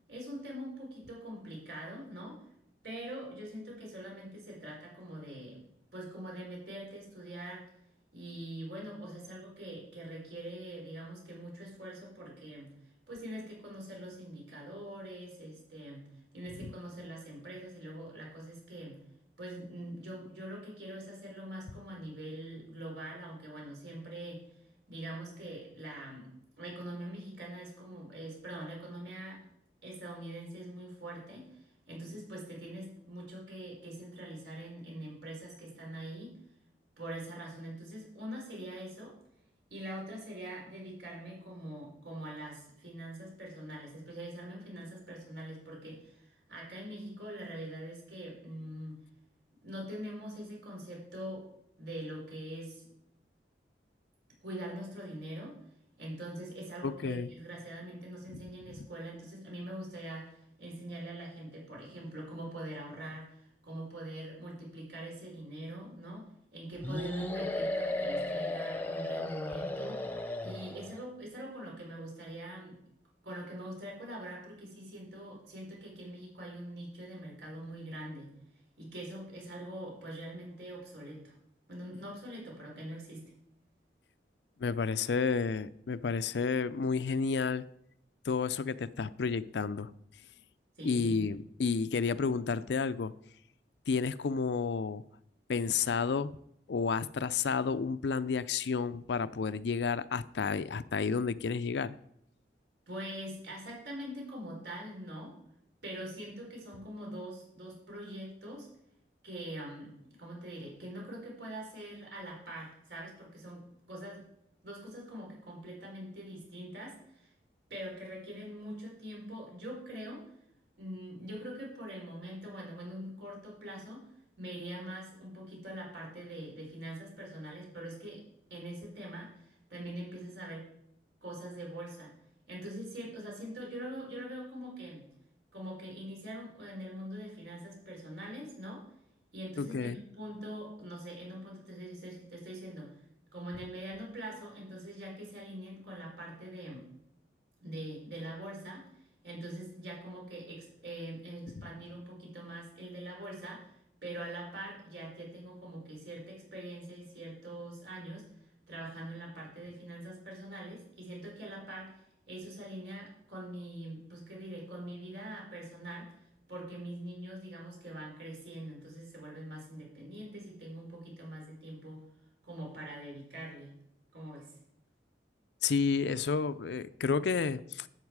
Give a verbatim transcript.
Es un tema un poquito complicado, ¿no? Pero yo siento que solamente se trata como de, pues como de meterte a estudiar y bueno, pues es algo que, que requiere, digamos que mucho esfuerzo porque pues tienes que conocer los indicadores, este, tienes que conocer las empresas y luego la cosa es que pues mm, yo, yo lo que quiero es hacerlo más como a nivel global, aunque bueno, siempre digamos que la, la economía mexicana es como, es, perdón, la economía estadounidense es muy fuerte, entonces pues te tienes mucho que, que centralizar en, en empresas que están ahí por esa razón. Entonces una sería eso y la otra sería dedicarme como, como a las finanzas personales, especializarme en finanzas personales porque acá en México la realidad es que mm, no tenemos ese concepto de lo que es cuidar nuestro dinero, entonces es algo Ok, que desgraciadamente no se enseña en la escuela, entonces a mí me gustaría enseñarle a la gente, por ejemplo, cómo poder ahorrar, cómo poder multiplicar ese dinero, ¿no? En qué poder invertir para que les traiga un rendimiento. Y es algo, es algo con lo que me gustaría, con lo que me gustaría colaborar porque sí siento, siento que aquí en México hay un nicho de mercado muy grande y que eso es algo pues realmente obsoleto. Bueno, no obsoleto, pero que no existe. me parece, me parece muy genial todo eso que te estás proyectando. Sí. Y, y quería preguntarte algo. ¿Tienes como pensado o has trazado un plan de acción para poder llegar hasta, ahí- hasta ahí donde quieres llegar? Pues exactamente como tal, no, pero siento que son como dos, dos proyectos que, am, ¿cómo te diré? Que no creo que pueda ser a la par, ¿sabes? Porque son cosas, dos cosas como que completamente distintas, pero que requieren mucho tiempo. Yo creo, mm, yo creo que por el momento, bueno, en un corto plazo, me iría más un poquito a la parte de, de finanzas personales, pero es que en ese tema también empiezas a ver cosas de bolsa. Entonces, siento, o sea, siento, yo lo, yo lo veo como que, como que iniciaron en el mundo de finanzas personales, ¿no? Y Ok, entonces en un punto, no sé, en un punto te estoy, te estoy diciendo, como en el mediano plazo, entonces ya que se alineen con la parte de de, de la bolsa, entonces ya como que ex- eh, expandir un poquito más el de la bolsa, pero a la par ya, ya tengo como que cierta experiencia y ciertos años trabajando en la parte de finanzas personales y siento que a la par eso se alinea con mi, pues qué diré, con mi vida personal porque mis niños digamos que van creciendo, entonces se vuelven más independientes y tengo un poquito más de tiempo como para dedicarle, ¿cómo es? sí, eso eh, creo que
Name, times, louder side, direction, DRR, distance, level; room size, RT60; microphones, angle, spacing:
voice 1, 0.1-2.4 2.8-5.6 5.9-7.7 8.1-12.7 13.1-16.0 16.3-19.0 19.4-24.4 24.9-26.3 26.6-29.4 29.8-36.3 37.0-39.1 39.7-49.0 49.6-51.5 51.8-52.8 54.4-55.6 56.0-66.3 66.5-70.0 70.4-72.8 73.2-78.3 78.8-81.3 81.7-83.2 90.8-91.3 102.9-105.3 105.8-108.7 109.2-114.2 114.6-117.3 117.7-120.2 120.8-124.1 124.4-128.2 128.5-130.6 131.2-132.1 132.5-135.1 135.5-138.9 139.3-143.0 143.3-146.9 147.6-148.9 149.2-153.7 154.0-158.3 158.7-162.0 162.3-166.1 166.5-172.0 172.4-173.7 174.1-174.6, right 1 dB, 75° right, -2 dB, 4.8 m, -43 dB
voice 2, 56.8-57.3 58.7-58.9 84.6-87.6 88.3-89.9 90.8-93.1 93.9-95.0 95.5-96.3 96.7-101.9 139.6-140.0 175.6-177.9, left 5 dB, 75° left, 16 dB, 0.5 m, -31 dB
sound 1, 66.8-71.0, left 1 dB, 10° left, 0.8 m, -35 dB
12.0 x 8.1 x 4.8 m, 0.77 s
head